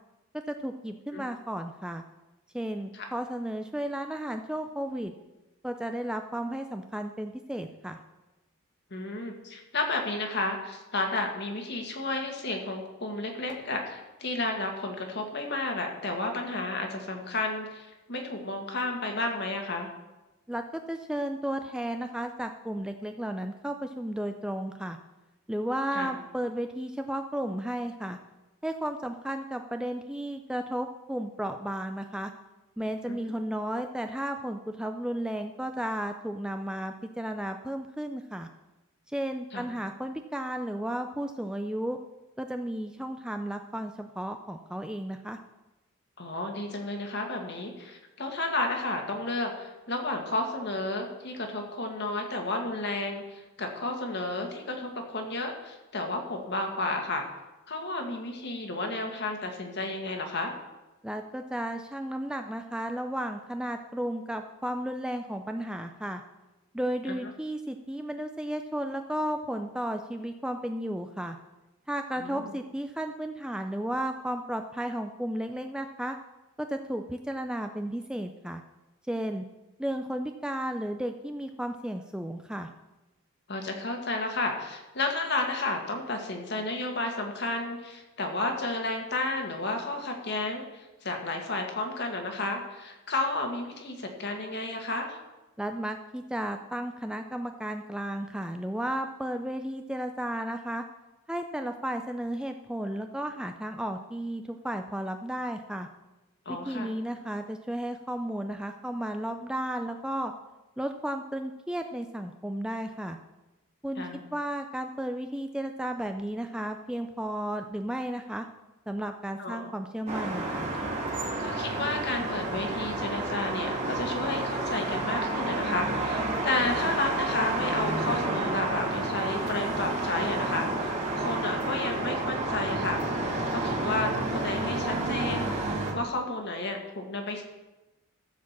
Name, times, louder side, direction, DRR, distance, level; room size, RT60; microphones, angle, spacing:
voice 1, 0.5-2.0 2.5-5.1 5.6-8.0 20.5-25.0 25.5-28.2 28.6-32.3 32.8-38.5 39.1-42.0 42.4-45.4 61.0-66.2 66.7-71.4 71.9-76.2 76.6-78.6 79.1-79.4 79.8-82.7 95.6-100.8 101.3-105.9 106.5-110.3 110.8-113.2 113.8-118.5 118.9-120.7, right 1 dB, 5° right, 6 dB, 0.4 m, -33 dB
voice 2, 8.9-19.9 25.9-26.1 33.1-33.3 39.5-39.6 46.2-57.2 57.7-60.5 72.2-72.5 83.5-95.2 106.5-106.9 114.0-114.2 119.4-119.7 121.4-133.0 133.5-137.4, left 2 dB, 50° left, 3 dB, 1.8 m, -32 dB
sound 1, 120.1-135.9, right 2 dB, 30° right, 2.7 m, -30 dB
14.0 x 5.0 x 7.3 m, 1.1 s
head